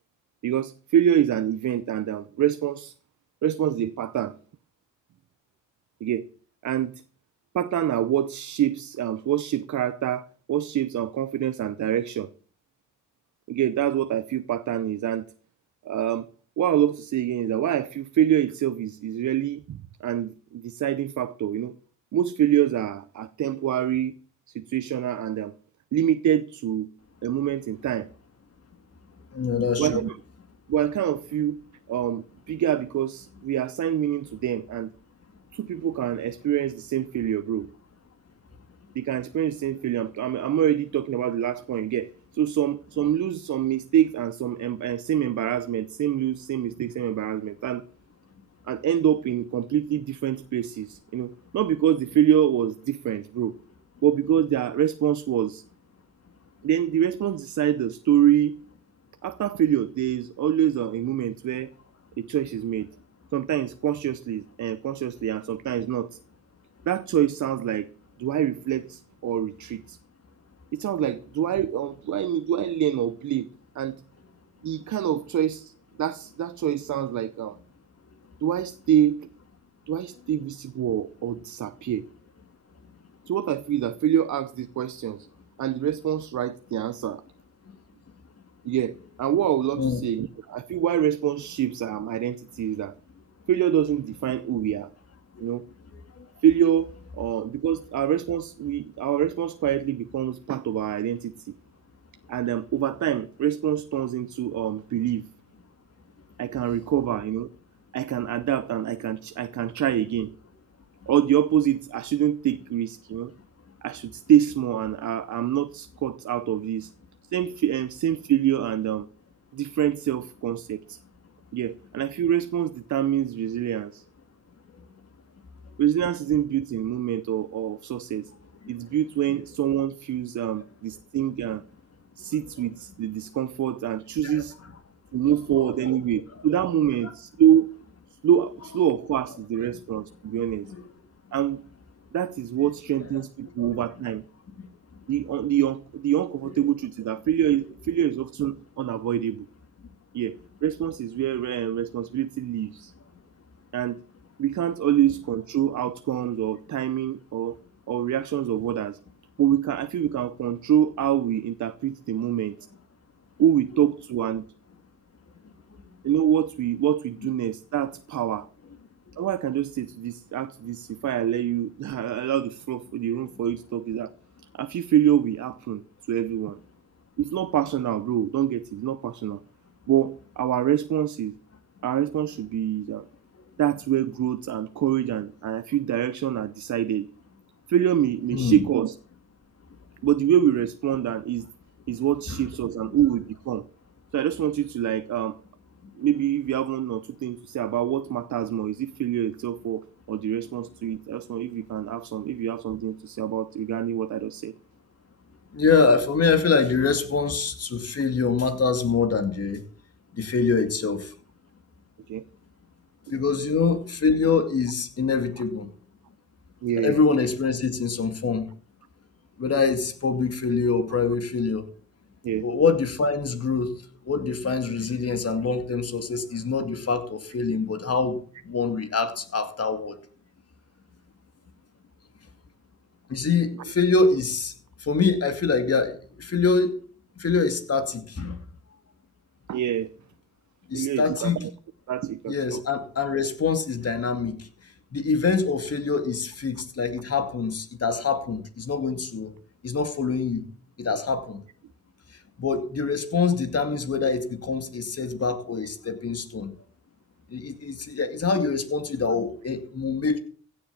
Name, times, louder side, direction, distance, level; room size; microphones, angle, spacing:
voice 1, 0.4-2.9 3.4-4.4 6.0-6.3 6.6-6.9 7.5-12.3 13.5-15.3 15.8-16.3 16.6-21.7 22.1-24.1 24.5-25.5 25.9-26.9 27.2-28.1 29.8-30.2 30.7-31.6 31.9-34.9 35.5-37.7 38.9-47.8 48.7-53.6 54.0-55.6 56.6-58.6 59.2-61.7 62.2-62.9 63.3-66.1 66.9-67.9 68.2-70.0 70.7-73.5 73.8-74.0 74.6-75.7 76.0-77.6 78.4-79.2 79.9-82.1 83.3-85.3 85.6-87.2 88.6-92.9 93.5-94.9 95.4-95.7 96.4-101.5 102.3-105.2 106.4-107.5 107.9-110.3 111.1-113.3 113.8-116.9 117.3-119.1 119.5-121.0 121.5-124.0 125.8-128.3 128.7-131.6 132.2-134.5 135.1-137.7 138.2-140.7 141.3-141.6 142.1-144.2 145.1-149.5 150.1-152.9 153.7-154.0 154.4-157.6 157.9-159.0 159.4-162.6 163.4-164.5 166.0-168.5 169.2-174.1 174.5-175.8 176.1-176.6 177.2-179.4 179.9-181.3 181.8-183.1 183.6-187.1 187.7-188.9 190.0-191.5 191.9-193.6 194.1-195.4 196.0-204.5 212.1-212.2 216.6-217.0 222.2-222.5 239.5-239.9 240.7-241.5 241.9-242.6, right 11 dB, 70° right, 0.7 m, -25 dB
voice 2, 29.3-30.0 89.8-90.0 96.2-96.3 128.6-128.7 134.2-134.4 135.5-135.6 137.0-137.1 140.6-140.8 143.6-143.7 188.3-188.6 192.3-192.4 205.5-209.6 210.1-211.1 213.1-215.7 216.8-218.5 219.4-221.7 222.4-228.2 228.4-230.0 233.1-234.5 234.8-236.8 237.2-238.4 240.7-241.4 242.3-244.5 244.9-249.3 249.6-250.5 250.8-251.4 252.4-256.5 257.3-260.2, left 4 dB, 50° left, 2.5 m, -25 dB
16.0 x 7.6 x 7.3 m
cardioid pair, 75°, 31 cm